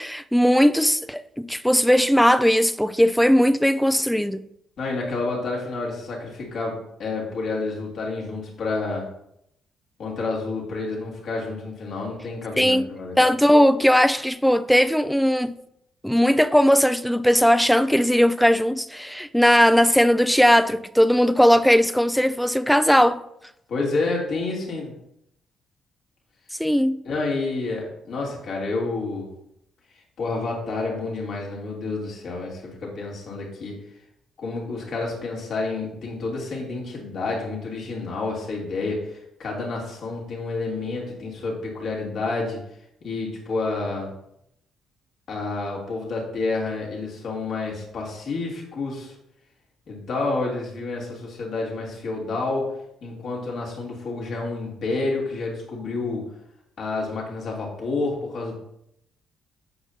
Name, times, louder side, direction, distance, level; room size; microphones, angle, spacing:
voice 1, 0.0-4.4 12.6-12.8 13.2-15.6 16.0-23.2 26.6-26.9, equal, 5° left, 0.6 m, -18 dB
voice 2, 4.8-9.1 10.0-13.1 23.7-24.9 27.0-29.3 30.2-33.7 34.4-42.6 43.0-44.1 45.3-49.2 49.9-52.7 53.0-56.2 56.8-58.5, left 3 dB, 65° left, 3.1 m, -29 dB
16.0 x 5.8 x 2.8 m
supercardioid pair, 55°, 0 cm